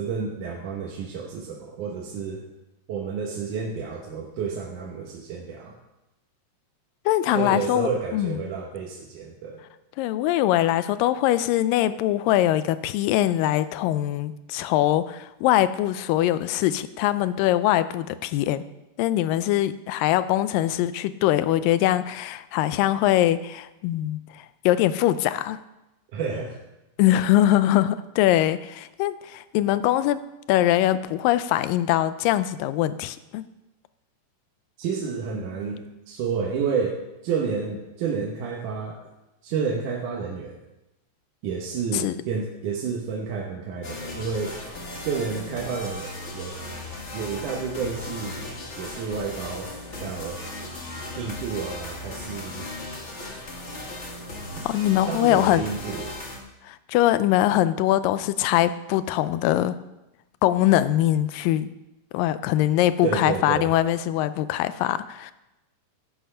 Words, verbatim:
正两方的需求是什么，或者是我们的时间表怎么对上他们的时间表。正常来说，我感觉会浪费时间的。对，我以为来说都会是内部会有一个 P M 来统筹外部所有的事情，他们对外部的 P M， 但你们是还要工程师去对，我觉得这样好像会嗯有点复杂。对，但你们公司的人员不会反映到这样子的问题吗？其实很难说诶，因为就连就连开发就连开发人员也是也也是分开分开的，因为就连开发人有有一大部分是也是外包到印度啊，还是哦，你们会有很就你们很多都是拆不同的功能面去外，可能内部开发，另外一边是外部开发。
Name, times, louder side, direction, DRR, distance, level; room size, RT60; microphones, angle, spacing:
voice 1, 0.0-2.4 2.9-5.8 7.3-9.6 26.1-26.6 34.8-39.0 39.4-40.6 41.4-44.6 45.0-46.6 47.1-48.5 48.8-49.7 50.0-50.4 51.2-52.7 54.5-54.7 55.1-56.2 63.0-63.7, right 5 dB, 70° right, 0 dB, 2.5 m, -30 dB
voice 2, 7.1-8.5 10.0-18.6 19.0-25.6 27.0-30.2 30.5-33.4 41.9-42.2 54.6-55.6 56.6-59.8 60.4-61.7 62.1-65.3, left 13 dB, 85° left, 14 dB, 2.3 m, -22 dB
cool song, 43.8-56.4, left 2 dB, 40° left, 1.0 m, -37 dB
12.5 x 8.0 x 5.6 m, 0.96 s
omnidirectional pair, 3.9 m